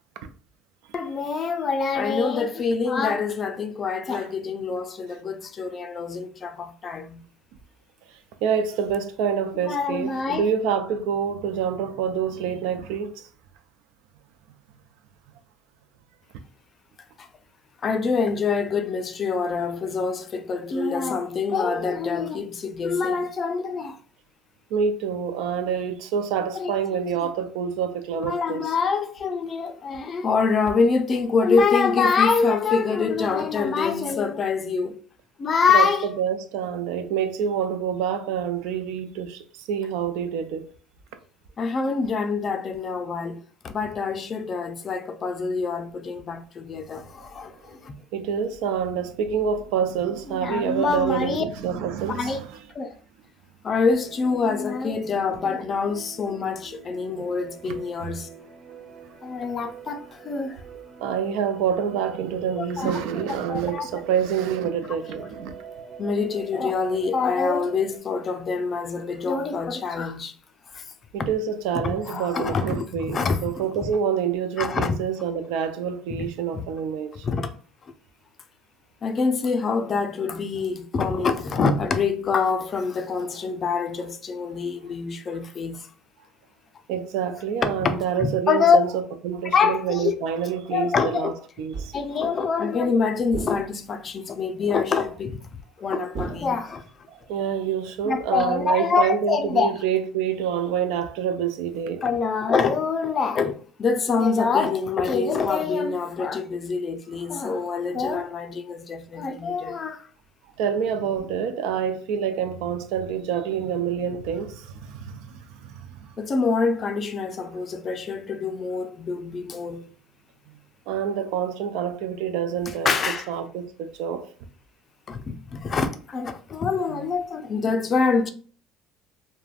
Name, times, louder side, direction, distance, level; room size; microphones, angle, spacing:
voice 1, 0.9-7.2 9.6-10.4 17.2-17.3 17.8-24.0 26.6-26.7 27.2-27.3 28.2-35.0 35.4-36.1 41.6-47.9 50.3-51.4 52.1-52.4 52.7-52.9 53.6-58.3 59.2-60.6 62.6-62.9 63.5-63.9 66.0-70.3 70.7-70.9 71.2-71.3 71.8-73.9 74.6-75.0 76.1-76.3 76.5-76.6 77.2-77.5 79.0-85.9 87.6-88.8 89.5-90.1 90.7-91.3 91.9-95.4 95.8-96.8 98.0-99.7 102.0-110.1 116.2-119.8 122.8-123.3 125.1-128.3, left 5 dB, 40° left, 0.4 m, -25 dB
voice 2, 8.1-13.3 24.7-28.7 35.7-40.7 47.6-52.5 57.1-57.2 57.7-58.1 61.0-65.5 71.1-77.3 86.9-91.9 97.1-102.0 107.3-107.5 107.9-108.0 110.6-116.1 120.9-122.9 123.3-124.3, right 7 dB, 75° right, 0.4 m, -27 dB
sound 1, 53.8-68.0, right 6 dB, 30° right, 0.6 m, -44 dB
sound 2, 91.7-92.2 93.3-94.1 96.1-97.0, right 4 dB, 60° right, 1.1 m, -36 dB
3.2 x 2.1 x 2.4 m
supercardioid pair, 90°, 0 cm